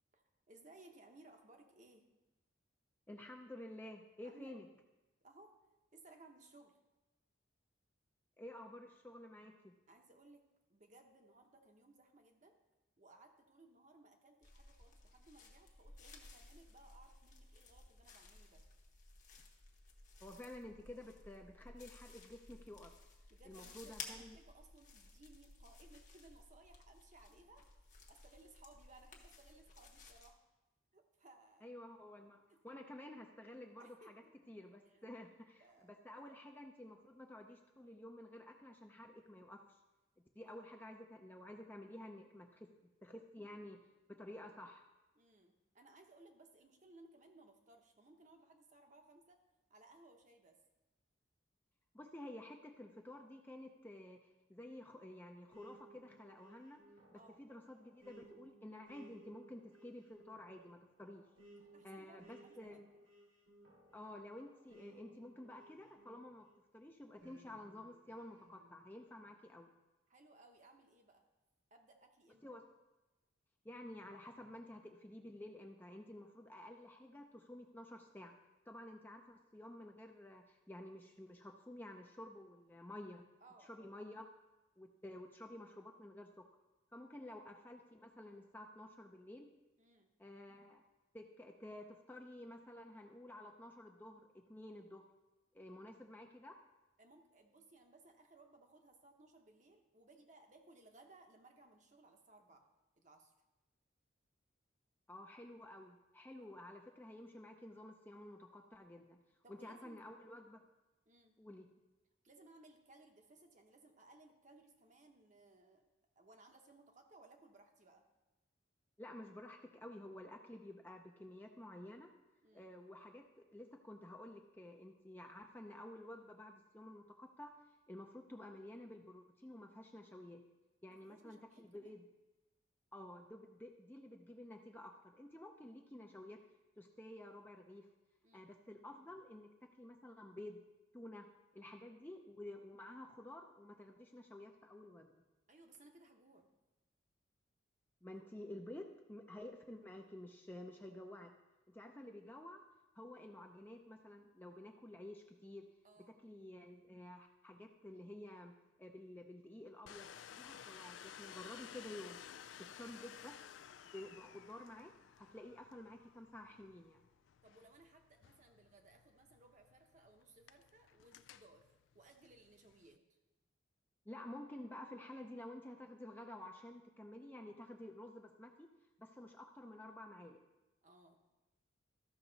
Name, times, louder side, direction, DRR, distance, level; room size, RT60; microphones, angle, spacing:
voice 1, 0.1-2.1 4.2-4.6 5.2-5.6 5.9-6.8 9.9-10.4 10.7-12.6 13.0-18.7 23.3-27.6 28.1-30.4 30.9-31.8 32.5-32.6 33.8-34.5 34.9-35.1 35.6-36.4 40.4-40.7 45.1-49.4 49.7-50.6 57.1-57.4 61.7-63.0 70.1-71.3 71.7-72.6 83.4-84.0 87.2-87.4 89.8-90.1 97.0-102.7 103.0-103.3 106.4-106.5 109.4-110.0 111.1-111.4 112.2-115.9 116.2-118.1 122.4-122.7 130.9-131.9 138.2-138.5 145.5-146.5 155.8-156.2 167.4-173.2 180.8-181.2, right 2 dB, 40° right, 4 dB, 0.9 m, -63 dB
voice 2, 3.1-4.7 8.4-9.7 20.2-22.9 23.4-24.4 31.6-39.6 40.4-42.7 43.0-43.8 44.1-44.9 51.9-54.2 54.5-56.8 57.1-61.2 61.8-62.8 63.9-66.5 66.7-69.7 72.4-72.6 73.6-78.3 78.7-83.2 83.7-84.3 84.8-86.3 86.9-89.5 90.2-90.8 91.1-95.0 95.5-96.6 105.1-109.2 109.5-110.6 111.4-111.7 119.0-122.1 122.5-123.2 123.5-127.5 127.9-130.4 130.8-132.0 132.9-136.4 136.8-137.9 138.3-139.5 139.8-140.6 140.9-141.3 141.5-145.2 148.0-151.3 151.7-152.6 152.9-155.7 156.2-158.5 158.8-160.1 160.4-162.2 162.6-163.3 163.9-164.9 165.2-167.0 174.1-178.7 179.0-180.4, left 1 dB, 10° left, 2 dB, 0.5 m, -52 dB
sound 1, 14.4-30.3, left 4 dB, 40° left, 1.1 m, -57 dB
sound 2, 55.5-66.6 67.2-68.7, right 1 dB, 85° right, 2.7 m, -62 dB
Domestic sounds home sounds, 159.8-173.0, left 9 dB, 70° left, 0.3 m, -56 dB
13.5 x 5.9 x 3.9 m, 1.0 s
head